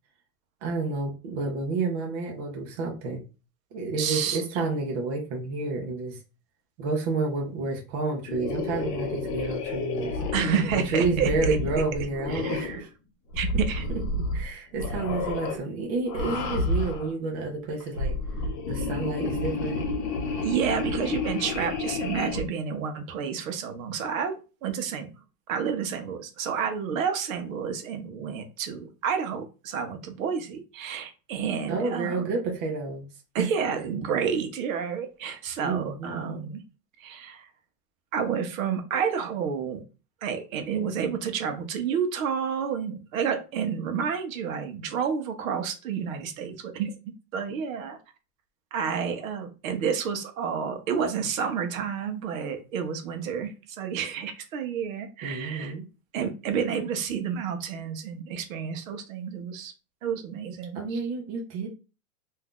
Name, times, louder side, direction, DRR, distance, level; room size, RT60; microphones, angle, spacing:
voice 1, 0.6-3.2 3.7-6.2 6.8-10.2 10.9-12.9 14.2-18.2 18.7-19.9 31.7-33.1 33.4-33.5 35.6-36.4 55.2-55.9 60.7-61.7, right 3 dB, 25° right, 0 dB, 0.5 m, -30 dB
voice 2, 4.0-4.4 10.3-11.6 12.3-12.8 13.4-13.9 20.4-25.1 25.5-32.3 33.3-36.6 37.0-37.5 38.1-39.8 40.2-46.9 47.3-48.0 48.7-55.7 56.1-59.7 60.0-61.0, right 7 dB, 55° right, 7 dB, 0.8 m, -30 dB
sound 1, 8.2-12.9 13.3-14.5 14.8-15.6 16.1-17.1 17.8-22.5, left 3 dB, 85° left, 1.1 m, -30 dB
2.6 x 2.3 x 3.5 m, 0.31 s
supercardioid pair, 150°, 47 cm